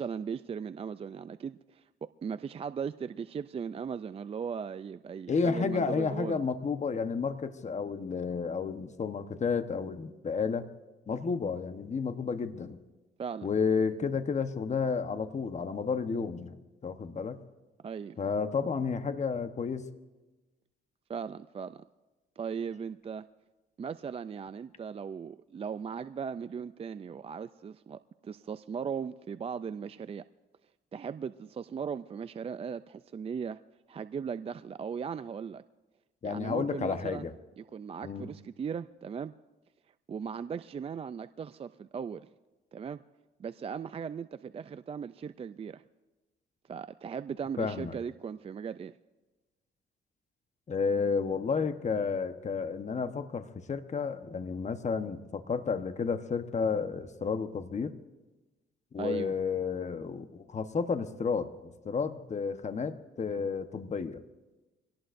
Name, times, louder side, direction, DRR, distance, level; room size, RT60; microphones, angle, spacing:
voice 1, 0.0-6.4 13.2-13.5 17.8-18.2 21.1-21.8 22.4-23.3 23.8-30.2 30.9-33.6 33.9-35.6 36.2-37.3 37.6-39.3 40.1-42.3 42.7-43.0 43.4-45.8 46.7-49.0 59.0-59.3, right 6 dB, 30° right, 13 dB, 0.4 m, -38 dB
voice 2, 5.3-10.7 11.1-12.8 13.4-17.4 18.2-19.9 36.2-37.3 38.0-38.3 47.6-48.0 50.7-57.9 58.9-64.2, left 5 dB, 35° left, 9 dB, 1.1 m, -31 dB
24.5 x 17.5 x 2.6 m, 1.1 s
cardioid pair, 90°, 20 cm